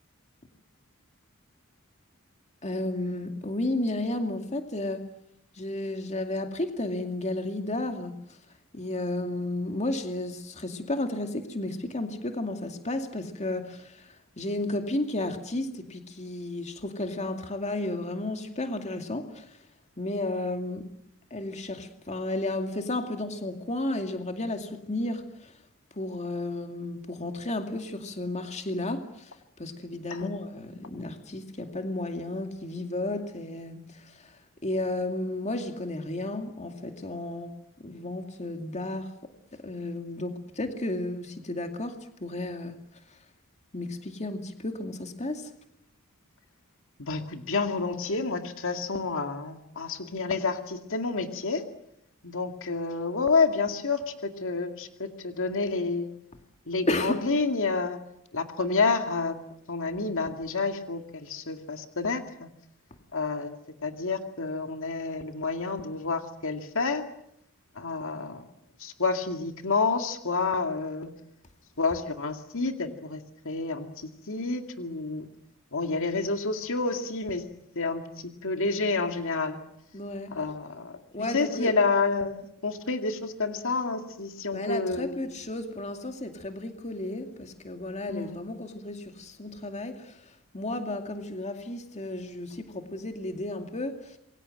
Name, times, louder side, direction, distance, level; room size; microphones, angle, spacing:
voice 1, 2.6-5.1 5.5-8.4 8.7-19.7 20.0-20.9 21.3-25.6 25.9-39.1 39.5-42.8 43.1-43.2 43.7-45.5 56.9-57.3 79.9-80.4 81.1-81.7 84.5-94.2, left 2 dB, 30° left, 2.3 m, -33 dB
voice 2, 47.0-51.6 52.2-56.1 56.7-58.0 58.3-59.4 59.7-62.5 63.1-63.6 63.8-67.0 67.8-68.4 68.8-71.1 71.8-75.3 75.7-77.4 77.8-79.6 80.3-81.0 81.3-85.2 88.1-88.5, left 4 dB, 65° left, 2.3 m, -29 dB
27.5 x 23.0 x 7.8 m
head